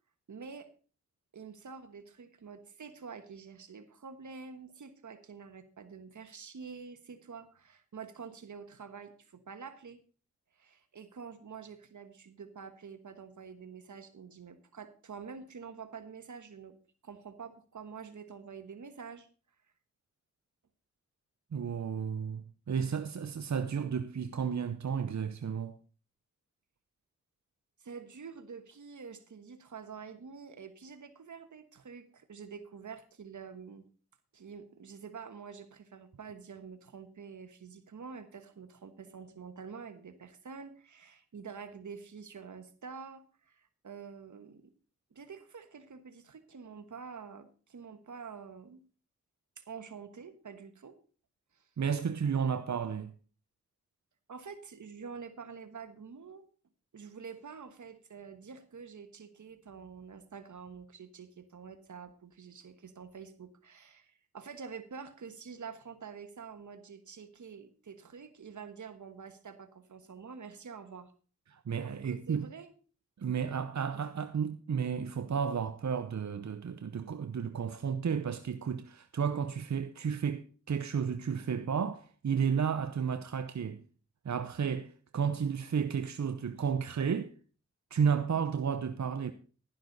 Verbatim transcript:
Mais il me sort des trucs mode c'est toi qui cherches les problèmes, c'est toi qui n'arrête pas de me faire chier, c'est toi. Mode quand il est au travail, il faut pas l'appeler. Et quand je- moi j'ai pris l'habitude de pas appeler et pas d'envoyer des messages, il me dit mais pourquoi toi-même tu n'envoies pas de messages? Je ne comprends pas pourquoi moi je vais t'envoyer des messages. Wow. Et ça, ça, ça- ça dure depuis combien de temps exactement? Ça dure depuis, euh, je t'ai dit, trois ans et demi. Et puis j'ai découvert des trucs. J'ai découvert qu'il, euh, qu'il, je sais pas, moi je préfère pas dire me tromper physiquement et peut-être me tromper sentimentalement avec des personnes. Il drague des filles sur Insta. Euh, j'ai découvert quelques petits trucs qui m'ont pas, qui m'ont pas euh, enchantée, pas du tout. Mais est-ce que tu lui en as parlé? En fait, je lui en ai parlé vaguement. Je voulais pas en fait euh, dire que j'ai checké ton Instagram ou que j'ai checké ton WhatsApp ou que j'ai checké ton Facebook. En fait, j'avais peur que si je l'affronte avec ça en mode j'ai checké tes trucs, il va me dire bon bah si t'as pas confiance en moi, merci, au revoir. Mais Alors que c'est écoute, vrai. mais, ah, ah, ah, ah, mais il faut pas avoir peur de, de, de, de, de co- de le confronter parce qu'écoute, toi, quand tu fais, tu fais quelque chose ou tu le fais pas, il est là à te matraquer. Et après, quand il fait quelque chose de concret, tu n'as pas le droit de parler.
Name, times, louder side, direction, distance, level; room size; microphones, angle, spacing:
voice 1, 0.3-0.7 1.3-10.0 10.5-16.8 17.0-19.3 27.8-33.8 34.3-44.7 45.1-48.8 49.6-51.0 51.5-51.7 54.3-56.5 56.9-71.1 71.8-72.7, right 6 dB, 90° right, 1.3 m, -47 dB
voice 2, 21.5-25.8 51.8-53.1 71.5-72.5 73.2-83.8 84.2-87.3 87.9-89.3, right 7 dB, 70° right, 0.8 m, -32 dB
11.5 x 11.0 x 4.0 m
cardioid pair, 45°, 29 cm